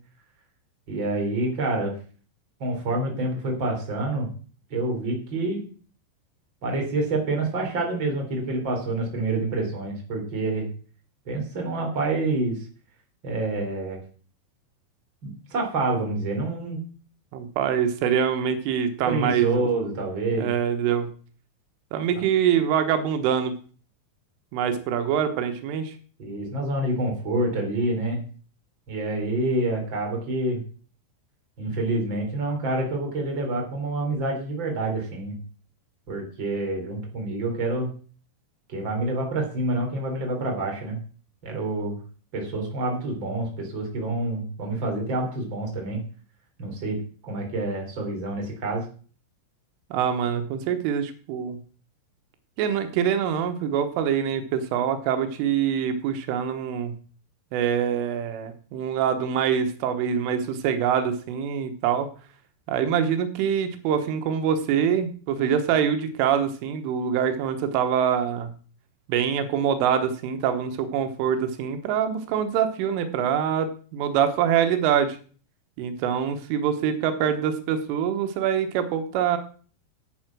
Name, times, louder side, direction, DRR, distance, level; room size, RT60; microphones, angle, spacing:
voice 1, 0.9-2.0 2.6-4.3 4.7-5.6 6.6-10.7 11.3-12.7 13.2-14.0 15.2-16.8 19.1-20.5 22.1-22.2 26.2-28.2 28.9-30.6 31.6-35.4 36.1-37.9 38.7-41.0 41.4-42.0 42.3-46.0 46.6-47.0 47.2-48.8, right 2 dB, 25° right, 1 dB, 4.0 m, -27 dB
voice 2, 17.3-19.6 20.4-21.1 21.9-23.5 24.5-25.9 49.9-51.6 52.6-56.9 57.5-62.1 62.7-68.5 69.1-75.2 75.8-79.4, right 8 dB, 90° right, 8 dB, 3.8 m, -24 dB
11.5 x 9.4 x 6.2 m, 0.41 s
omnidirectional pair, 5.5 m